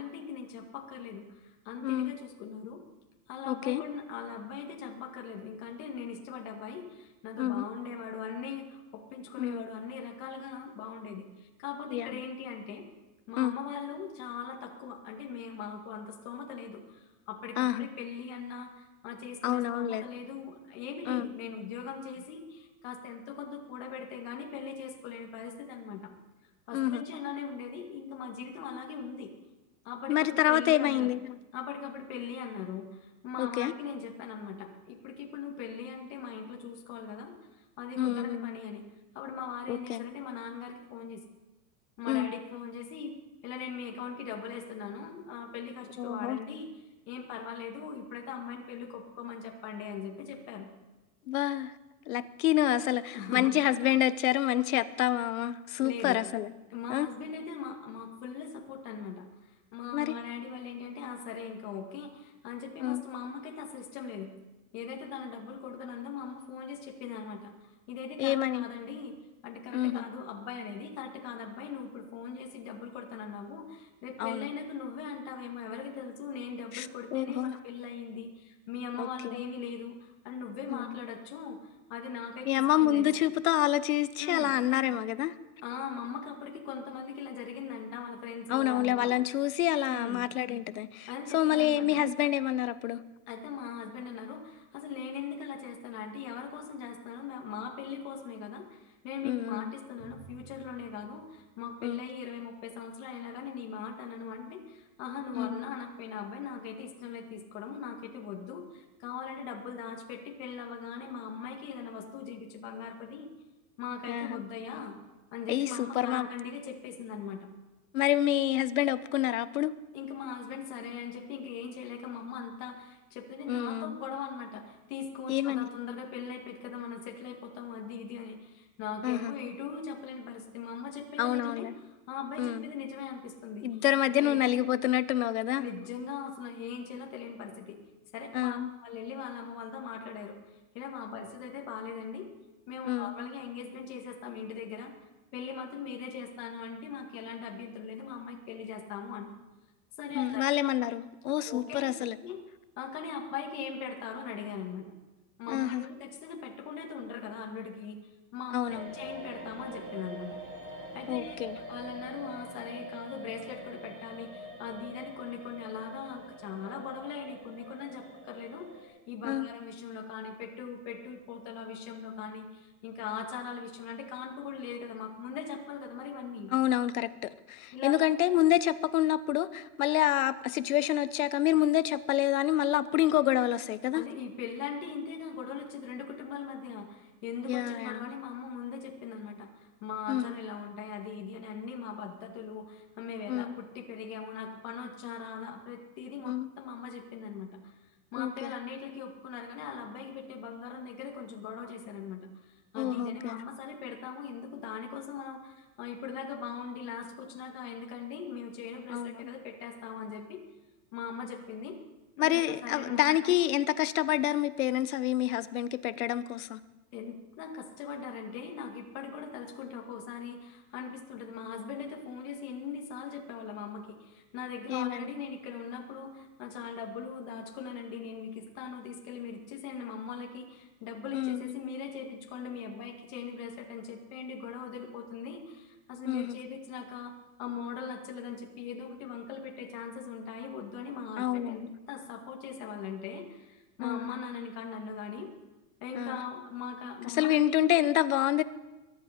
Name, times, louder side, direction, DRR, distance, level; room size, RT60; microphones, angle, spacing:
voice 1, 0.0-2.8 3.3-12.8 13.3-26.1 26.7-29.3 29.8-31.1 31.5-37.4 37.8-38.8 39.1-41.2 42.0-43.2 43.4-46.7 47.1-50.7 53.1-53.5 55.8-56.2 56.7-59.3 59.7-64.4 64.7-69.1 69.4-83.3 84.2-84.5 85.6-89.1 89.9-90.3 91.1-92.0 93.3-113.3 113.8-115.0 115.3-117.5 119.9-131.7 132.1-133.7 134.0-134.6 135.6-137.8 138.1-140.4 140.7-142.3 142.7-144.9 145.3-149.4 150.0-150.4 151.5-151.9 152.2-152.4 152.8-154.9 155.4-158.0 158.3-160.4 160.9-161.4 161.7-176.5 177.7-177.9 183.9-197.7 198.1-202.3 202.7-210.4 210.9-211.8 212.2-213.4 216.9-237.1 237.4-245.3 245.8-247.5, left 7 dB, 35° left, 1 dB, 2.1 m, -40 dB
voice 2, 3.5-3.8 7.4-7.6 9.4-9.6 11.9-12.2 13.4-13.5 17.6-17.9 19.4-20.0 21.1-21.3 26.7-27.0 30.1-31.4 33.4-33.7 38.0-38.5 39.7-40.1 42.1-42.3 46.0-46.4 51.3-51.7 52.1-56.5 56.9-57.1 59.9-60.1 62.8-63.0 68.2-68.7 69.7-70.2 74.2-74.5 76.7-76.9 77.1-77.6 79.0-79.4 80.7-81.0 82.5-85.3 88.5-93.0 99.2-99.7 101.8-102.0 105.4-105.6 114.1-114.4 115.5-116.3 117.9-119.7 123.5-124.0 125.3-125.7 129.0-129.3 131.2-131.7 132.4-132.7 133.6-135.7 138.3-138.7 142.9-143.1 150.1-152.2 155.5-155.8 158.5-159.0 161.1-161.6 169.2-169.5 176.5-184.0 187.5-188.1 190.1-190.4 193.3-193.6 196.2-196.5 198.2-198.5 202.8-203.4 208.9-209.3 212.2-216.6 224.7-225.1 231.1-231.5 236.1-236.4 241.2-241.7 243.8-244.1 245.9-246.2 247.0-248.4, left 14 dB, 60° left, 14 dB, 0.9 m, -28 dB
Drum, 100.0-102.4, right 5 dB, 45° right, 7.7 m, -55 dB
sound 1, 158.6-168.8, right 1 dB, 25° right, 3.7 m, -44 dB
22.5 x 11.5 x 5.1 m, 1.1 s
supercardioid pair, 170°, 47 cm